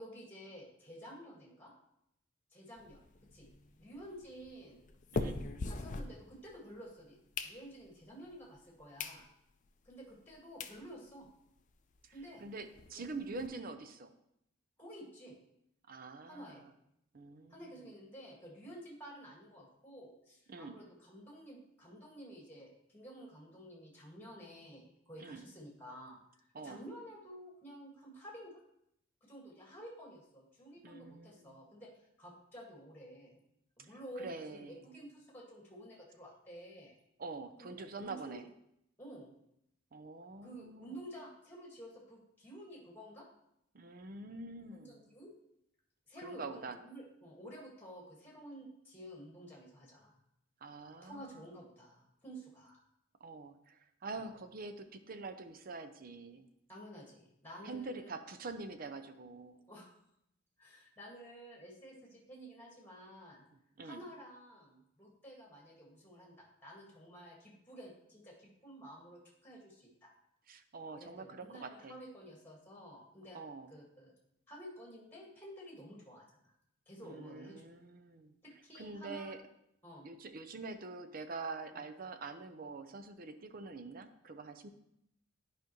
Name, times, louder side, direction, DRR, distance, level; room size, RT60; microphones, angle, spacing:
voice 1, 0.0-1.7 2.5-3.0 3.3-3.5 3.8-4.8 5.7-7.2 7.4-9.3 9.8-11.3 12.1-12.4 14.8-15.3 16.2-16.6 17.5-26.2 26.6-28.6 29.2-31.9 32.2-33.4 33.8-36.9 37.6-37.7 38.0-38.3 39.0-39.3 40.4-43.3 44.6-45.3 46.1-50.1 51.0-52.8 54.2-54.3 56.7-58.1 59.7-60.0 60.6-63.4 63.8-70.1 71.0-73.4 73.7-74.1 74.5-76.5 76.9-77.6 78.4-79.4 79.8-80.1, equal, 10° left, -2 dB, 1.8 m, -51 dB
Snapping fingers, 2.8-6.7 7.1-8.0 8.5-8.6 9.0-9.2 9.6-9.7 10.3-10.4 10.6-10.8 11.2-11.3 11.5-11.6 11.9-12.0 12.3-13.5, left 3 dB, 40° left, 0.5 m, -42 dB
voice 2, 12.4-14.1 15.9-16.7 17.1-17.9 20.5-20.7 25.2-25.4 26.5-26.8 30.8-31.6 33.8-34.8 37.2-38.4 39.9-40.9 43.7-45.0 46.2-46.8 50.6-51.5 53.2-56.5 57.6-59.6 63.8-64.0 70.5-71.9 73.3-73.7 77.0-78.3 78.7-79.4 80.0-84.7, right 3 dB, 45° right, 8 dB, 0.6 m, -45 dB
11.0 x 5.0 x 3.0 m, 0.77 s
head